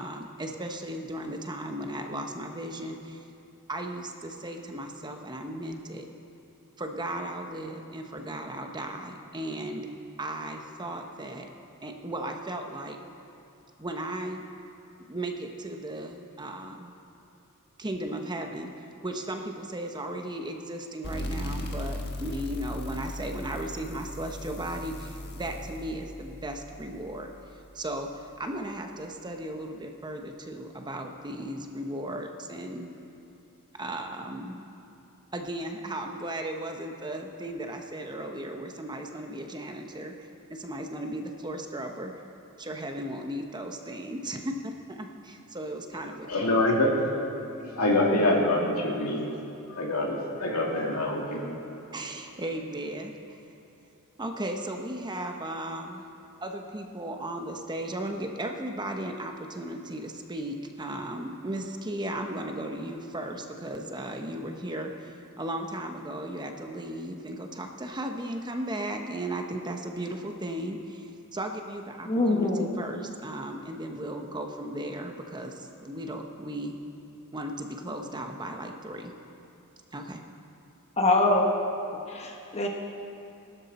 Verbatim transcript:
um, especially during the time when I lost my vision. I used to say to myself, and I meant it, for God I'll live and for God I'll die. And I thought that, and, well, I felt like when I make it to the um, kingdom of heaven, which some people say is already existing right now, but I mean, you know, when I say when I receive my celestial body, that to me is the best reward. So I'm going to have to study a little bit further too about these rewards, and um, again, I'm glad it wasn't the thing that I said earlier where somebody's going to be a janitor and somebody's going to be the floor scrubber. Sure, heaven won't need those things. So it was kind of a no, I got, I got it. I got it. You mean? I got it. I got it now. Amen. Okay, so we have um, other people on the stage. I want to give everybody an opportunity to speak. Um, Miz Kia, I'm going to go to you first because uh, you were here a long time ago. You had to leave and go talk to hubby and come back, and I think that's a beautiful thing. So I'll give you the opportunity mm-hmm. first, um, and then we'll go from there because we don't we want it to be closed out by like three. Okay. Oh, good.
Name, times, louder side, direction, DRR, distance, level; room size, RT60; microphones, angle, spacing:
voice 1, 0.0-3.2 3.7-6.0 6.8-9.9 10.2-11.5 11.8-13.0 13.8-14.4 15.1-16.9 17.8-18.7 19.0-27.3 27.7-32.9 33.8-34.6 35.3-42.1 42.6-46.6 51.9-53.4 54.2-56.0 56.4-72.5 72.8-76.8 77.3-79.1 79.9-80.2, right 1 dB, 20° right, 4 dB, 0.9 m, -36 dB
sound 1, 21.0-28.3, left 1 dB, 50° left, 1.4 m, -38 dB
voice 2, 46.3-46.9 47.6-49.3 49.7-51.4, left 1 dB, 80° left, -2 dB, 2.5 m, -25 dB
voice 3, 72.1-72.6 81.0-81.5 82.1-82.7, left 2 dB, 30° left, 1 dB, 1.0 m, -24 dB
20.0 x 12.5 x 4.2 m, 2.9 s
head